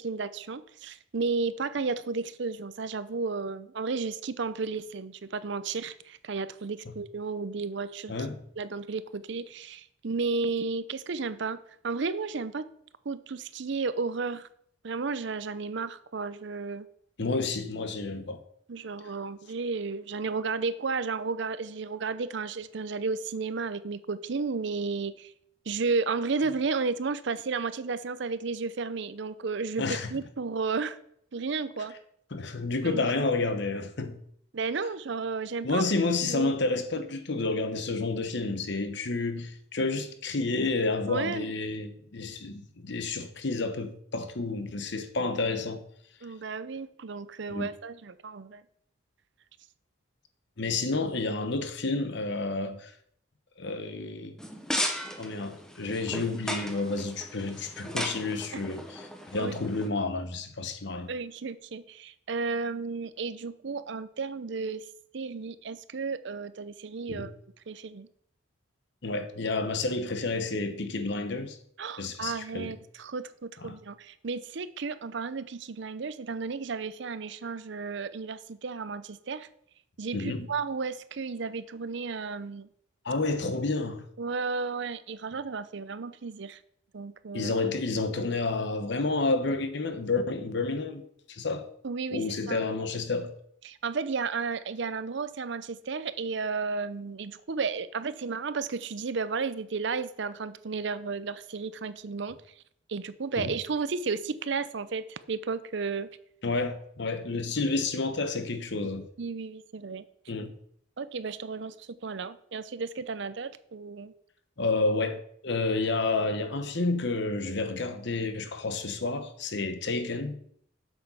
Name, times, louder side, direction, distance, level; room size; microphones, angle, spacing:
voice 1, 0.0-8.1 8.6-11.6 11.8-12.7 13.1-14.5 14.8-16.8 18.7-25.3 25.7-29.9 30.1-31.0 31.3-31.9 32.8-33.1 34.5-35.9 36.2-36.6 41.1-41.5 46.2-48.6 58.5-58.6 59.4-59.6 61.1-64.9 65.1-67.3 67.7-68.1 71.8-79.5 80.0-82.7 84.2-86.6 86.9-87.5 91.8-92.7 93.6-102.4 102.9-106.1 109.2-110.0 111.0-114.1, right 4 dB, 60° right, 0.6 m, -33 dB
voice 2, 17.2-18.4 29.8-30.1 32.3-34.2 35.6-45.8 47.5-47.7 50.6-52.9 53.6-54.3 55.2-59.0 59.3-61.1 67.1-67.3 69.0-71.6 72.0-72.7 73.6-73.8 80.1-80.5 83.0-84.0 87.3-91.0 91.3-91.7 92.1-93.3 103.4-103.5 106.4-109.0 110.3-110.5 114.6-115.2 115.4-120.4, left 3 dB, 60° left, 1.0 m, -30 dB
sound 1, 54.4-59.9, equal, 5° left, 0.9 m, -36 dB
7.9 x 7.2 x 5.6 m
head